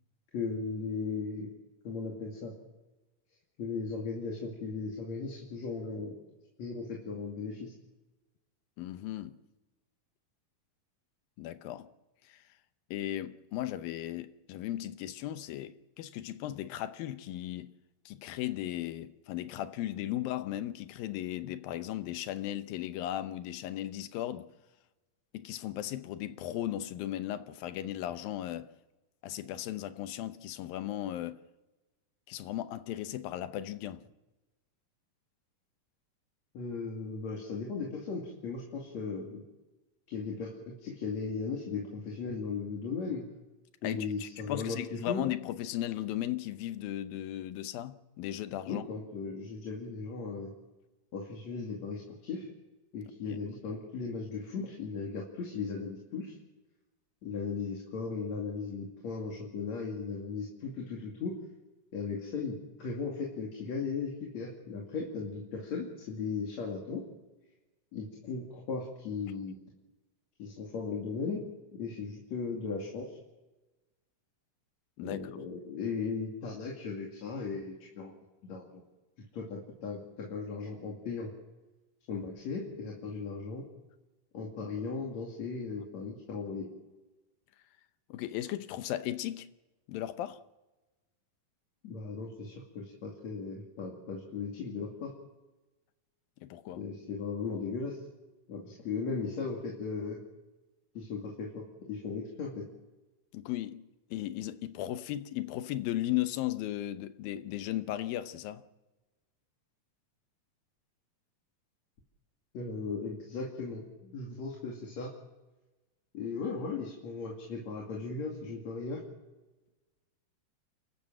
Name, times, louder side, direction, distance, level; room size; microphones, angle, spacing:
voice 1, 0.3-1.5 1.8-2.5 3.6-6.2 6.6-7.7 36.5-39.4 40.1-43.2 43.8-45.2 48.7-50.5 51.1-52.5 52.9-56.3 57.2-61.4 61.9-67.0 67.9-69.6 70.4-71.4 71.7-73.2 75.0-78.1 78.4-78.8 79.3-81.3 82.1-83.6 84.3-86.7 91.8-95.1 96.8-98.0 98.5-100.2 101.0-101.6 101.9-102.7 112.5-115.1 116.1-119.0, left 4 dB, 55° left, 3.6 m, -37 dB
voice 2, 8.8-9.4 11.4-11.9 12.2-12.4 12.9-17.7 18.1-24.5 25.3-28.7 29.2-31.4 32.3-34.0 43.8-48.9 53.3-53.4 75.0-75.3 88.1-89.5 89.9-90.4 96.4-96.8 103.3-103.8 104.1-108.6, left 13 dB, 85° left, 2.7 m, -36 dB
30.0 x 13.5 x 7.5 m
omnidirectional pair, 4.0 m